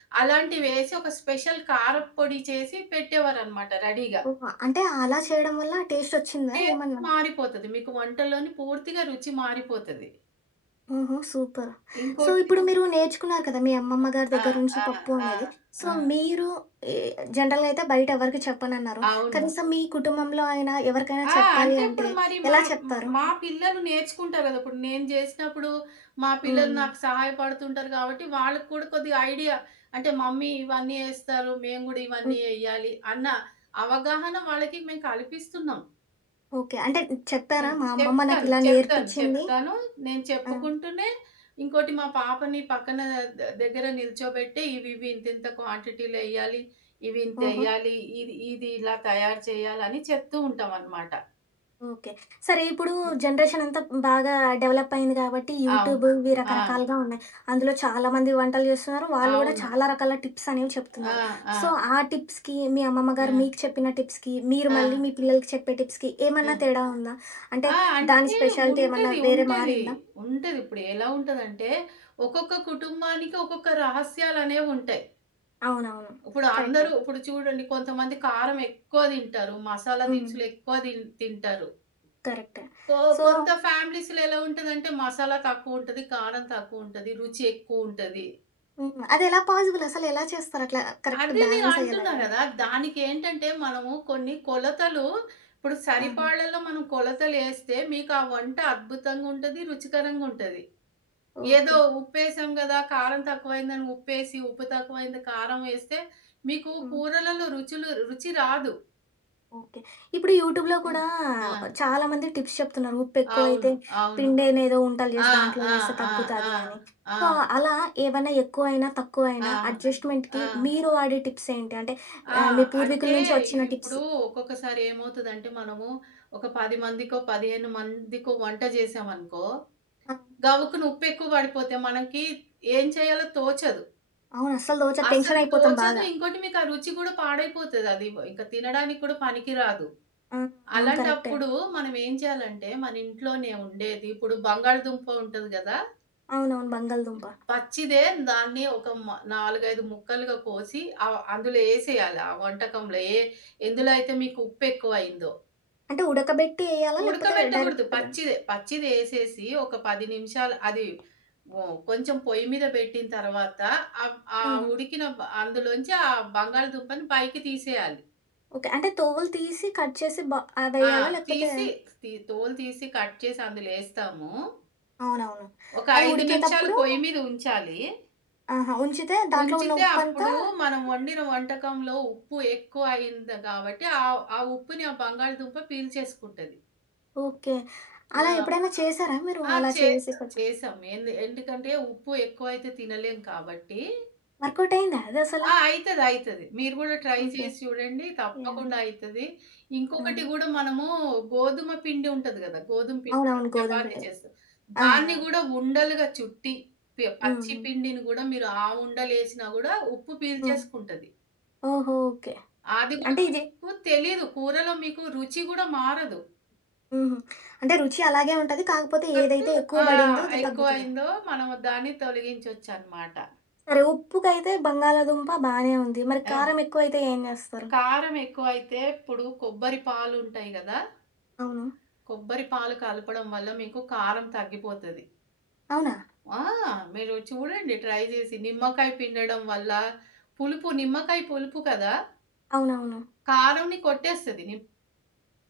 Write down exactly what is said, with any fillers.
అలాంటివేసి ఒక స్పెషల్ కారప్పొడి చేసి పెట్టేవారనమాట రెడీగా. ఓహో! అంటే అలా చేయడం వల్ల టేస్టొచ్చిందా టేస్ట్ ఏమన్నా? మారిపోతది. మీకు వంటలోని పూర్తిగా రుచి మారిపోతది. ఓహో! సూపర్. సో, ఇంకోటి ఇప్పుడు మీరు నేర్చుకున్నారు కదా! మీ అమ్మమ్మ గారి ఆ! దగ్గర నుంచి ఆ! పప్పు ఆ! అనేది. సో, ఆ! మీరు ఏ జనరల్‌గా అయితే బయట ఎవరికీ చెప్పనన్నారు. అవును. కనీసం మీ కుటుంబంలో అయినా ఎవరికైనా ఆ! చెప్పాలి అంటే అంటే ఇప్పుడు మరి మా ఎలా చెప్తారు? మా పిల్లలు నేర్చుకుంటారు గదా! ఇప్పుడు నేను జేసినప్పుడు మా పిల్లలు హ్మ్. నాకు సహాయపడుతుంటారు గాబట్టి, వాళ్ళకి కూడా కొద్దిగా ఐడియా అంటే మమ్మీ ఇవన్నీ యేస్తారు. మేము గూడా ఇవన్నీ హ్మ్. ఎయ్యాలి అన్న అవగాహన వాళ్ళకి మేము కల్పిస్తున్నాం. ఓకే. అంటే చెప్పారా? హ్మ్. మా అమ్మమ్మ చెప్తాను. నాకిలా చెప్తాను. నేర్పించింది. చెప్తాను. నేను ఆ! చెప్పుకుంటూనే ఇంకోటి మా పాపని పక్కన ద దగ్గర నిల్చోబెట్టి ఇవి ఇవి ఇంతింత క్వాంటిటీలో ఎయ్యాలి. ఇవి ఓహో! ఇంతెయ్యాలి. ఇది ఇది ఇలా తయారు చేయాలని చెప్తూ ఉంటామనమాట. ఓకే. సరే ఇప్పుడు జనరేషన్ అంతా బాగా డెవలప్ అయింది కాబట్టి యూట్యూబ్ అవును. ఇవి ఆ! రకరకాలుగా ఉన్నాయి. అందులో చాలామంది వంటలు చేస్తున్నారు. వాళ్ళు గూడా అవును. చాలా రకాల టిప్స్ అనేవి ఆ! చెప్తున్నారు. ఆ! సో, ఆ టిప్స్‌కి మీ అమ్మమ్మ గారు ఆ! మీకు చెప్పిన టిప్స్‌కి, మీరు ఆ! మళ్ళీ మీ పిల్లలకి చెప్పే టిప్స్‌కి ఆ! ఏమన్నా తేడా ఉందా? అంటే ఆ! దాని అంటే స్పెషాలిటీ ఏమన్నా ఉంటది. వేరే ఉంటది. మారిందా? ఉంటది. ఇప్పుడు ఎలా ఉంటదంటే, ఒక్కొక్క కుటుంబానికి ఒక్కొక్క రహస్యాలనేవుంటాయి. అవునవును. ఇప్పుడు కరెక్టే. అందరూ ఇప్పుడు చూడండి కొంతమంది కారం ఎక్కువ తింటారు. మసాలా హ్మ్. దినుసులు ఎక్కువ తిన్ తింటారు. కరెక్టే. కొ సో కొంత ఫ్యామిలీస్‌లో ఎలా ఉంటదంటే మసాలా తక్కువుంటది, కారం తక్కువుంటది, రుచి ఎక్కువుంటది. హ్మ్. అదెలా పాజిబుల్ అసలు ఎలా చేస్తారు అట్లా కరెక్ట్ అదే నేను బ్యాలెన్స్ అంటున్నా అయ్యేలాగా? గదా! దానికేంటంటే మనము కొన్ని కొలతలు ఇప్పుడు ఆహా! సరిపాళలో మనం కొలతలేస్తే మీకు ఆ వంట అద్భుతంగుంటది, రుచికరంగుంటది. ఏదో ఓకే. ఉప్పేసాం గదా! కారం తక్కువైందని ఉప్పేసి, ఉప్పు తక్కువైంది కారం వేస్తే మీకు హ్మ్. కూరలలో రుచులు రుచి రాదు. ఓకే. ఇప్పుడు యూట్యూబ్‌లో హ్మ్. కూడా ఆ! చాలామంది టిప్స్ చెప్తున్నారు. ఉప్పెక్కువైతే అవును. అవును. పిండేనేదో ఉంటలు ఆ! చేసి దాంట్లో ఆ! వేస్తే ఆ! ఆ! తగ్గుతాది అని. ఆ! సో, అలా ఏవన్నా ఎక్కువైనా, ఆ! తక్కువైనా అడ్జస్ట్‌మెంట్‌కి ఆ! మీరు వాడే టిప్స్ ఏంటి? అంటే ఆ! ఆహ్, మీ పూర్వీకుల అంటే నుంచి వచ్చిన టిప్స్. ఇప్పుడు ఒక్కొక్కసారి ఏమవుతదంటే మనము ఒక పది మందికో, పదిహేను మందికో వంట చేసామనుకో, ఆ! గవుక్కున ఉప్పెక్కువ పడిపోతే మనకి ఏం చేయాలో తోచదు. అవును. అస్సలు దోచదు. టెన్షన్ అస్సలు అయిపోతాం తోచదు. బాగా. ఇంకోటి మీకు ఆ రుచి కూడా పాడైపోతదది. ఇంక తినడానికి కూడా పనికిరాదు. ఆ! అవును. కరెక్టే. అలాంటప్పుడు మనం ఏం చేయాలంటే మన ఇంట్లోనే ఉండేది ఇప్పుడు బంగాళదుంప ఉంటది గదా! అవునవును. బంగాళదుంప. పచ్చిదే దాన్ని ఒక మ నాలుగు, ఐదు ముక్కలుగా కోసి ఆహ్, అందులో ఏసేయాలి. ఆ వంటకంలో ఏ ఎందులో అయితే మీకు ఉప్పెక్కువయిందో. అంటే ఉడకబెట్టి ఎయాలా? లేకపోతే ఉడకబెట్టకూడదు. డైరెక్ట్‌గా పచ్చిదే. పచ్చిదేసేసి ఒక పది నిమిషాలు అది ఓ కొంచెం పొయ్యి మీద పెట్టిన తర్వాత ఆహ్, ఆ హుహు. ఉడికిన బ అందులోంచి ఆ బంగాళదుంపని పైకి తీసేయాలి. ఓకే. అంటే తోలు తీసి కట్ చేసి బ ఆహ్, ఆ! వేయాలా? లేకపోతే తీసి తి తోలు తీసి కట్ చేసి అందులో ఏస్తాము. అవునవును. ఒక అది ఐదు నిమిషాలు ఉడికేతప్పుడు పొయ్యి మీద ఉంచాలి. ఆహా! ఉంచితే దాంట్లో ఉన్న ఉంచితే ఉప్పంతా అప్పుడు మనం వండిన వంటకంలో ఉప్పు ఎక్కువ అయింది కాబట్టి ఆహ్, ఆ ఉప్పుని ఆ బంగాళదుంప పీల్చేసుకుంటది. ఓకే. అలా ఆ! ఎప్పుడైనా చేసారా మీరు? ఆ! అలా చేసి చేసాం. కొంచెం చేసాం. ఎందు ఎందుకంటే ఉప్పు ఎక్కువైతే తినలేం కాబట్టి వర్కౌట్ అయిందా అదసల? ఆ! అయితది. అయితది. మీరు గూడా ట్రై ఓకే. చేసి చూడండి. యాహ్! తప్పకుండా అయితది. ఇంకొకటి ఆహా! గూడా మనము గోధుమ పిండి ఉంటది గదా! గోధుమ పిండితో అవునవును. గోధుమ చపాతీ పిండి. చేస్తాం. ఆ! దాన్ని గూడా ఉండలుగా చుట్టి పె హ్మ్. పచ్చి హ్మ్. పిండిని గూడా మీరు ఆ ఉండలేసినా గూడా ఉప్పు హ్మ్. పీల్చేసుకుంటది. ఓహో! ఓకే. అది గూడా అంటే ఇది మీకు తెలీదు. కూరలో మీకు రుచి గూడా మారదు. హుహు. అంటే రుచి అలాగే ఉంటది. కాకపోతే కాకపోతే ఏదైతే ఎక్కువ ఆ! పడిందో అది తగ్గుతది. ఎక్కువయిందో మనం దాన్ని తొలగించొచ్చనమాట. సరే ఉప్పుకైతే బంగాళాదుంప బానే ఉంది. మరి ఆ! కారం ఎక్కువైతే ఏం జేస్తారు? కారం ఎక్కువైతే ఇప్పుడు కొబ్బరి పాలుంటాయి గదా! అవును. కొబ్బరి పాలు కలపడం వల్ల మీకు కారం తగ్గిపోతది. అవునా? ఆ! మీరు చూడండి ట్రై జేసి. నిమ్మకాయ పిండడం వల్ల పులుపు నిమ్మకాయ పులుపు కదా! అవునవును. కారంని కొట్టేస్తది. నిమ్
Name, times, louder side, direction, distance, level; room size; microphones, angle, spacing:
voice 1, 0.1-4.3 6.5-10.1 11.9-12.7 14.3-15.5 15.8-16.1 19.0-19.5 21.2-35.8 37.6-41.2 41.6-46.7 47.0-51.3 53.0-53.2 55.7-56.0 56.4-56.8 59.2-59.7 61.0-61.7 63.2-63.4 64.7-65.0 66.4-66.6 67.6-75.1 76.2-81.7 82.9-88.4 91.1-95.4 95.6-100.6 101.4-106.1 106.4-108.8 110.9-111.0 111.4-111.7 113.3-114.3 115.2-116.7 117.1-117.5 119.4-119.8 120.3-120.6 122.3-129.6 130.4-133.9 135.0-139.9 140.7-145.9 147.1-147.2 147.5-155.4 157.0-161.0 161.5-168.0 170.8-171.8 172.0-174.5 175.7-178.0 179.3-186.5 188.1-188.5 189.4-194.1 195.4-199.3 199.7-204.2 204.8-206.6 207.0-211.1 212.6-216.2 219.1-223.3 226.2-226.5 227.7-230.9 232.1-235.0 236.3-240.0 240.4-242.1 243.3-244.6, right 5 dB, 65° right, 0.7 m, -27 dB
voice 2, 4.2-7.1 10.9-15.5 15.8-19.0 19.3-22.1 22.4-23.1 26.4-26.9 32.2-32.3 36.5-38.9 39.2-39.5 40.5-40.7 47.4-47.7 51.8-52.1 52.5-61.3 61.6-67.7 68.0-70.0 75.6-76.2 76.6-76.7 80.1-80.4 82.2-82.9 83.2-83.5 88.8-92.3 96.0-96.3 101.4-101.5 106.8-107.0 109.5-113.8 114.2-116.8 117.2-123.7 130.1-130.2 134.3-136.0 140.3-140.5 140.7-141.4 146.3-147.3 155.9-157.7 158.0-158.1 164.4-164.7 168.5-171.7 175.0-177.0 178.5-180.5 187.2-190.0 194.4-195.5 197.2-197.5 198.3-198.7 200.0-200.3 203.1-204.0 204.8-205.1 207.2-207.7 210.4-210.6 211.6-212.3 213.0-213.4 216.9-220.6 223.7-227.7 231.4-231.7 235.7-236.0 242.5-243.0, left 1 dB, 10° left, 0.5 m, -25 dB
3.9 x 2.3 x 2.5 m
head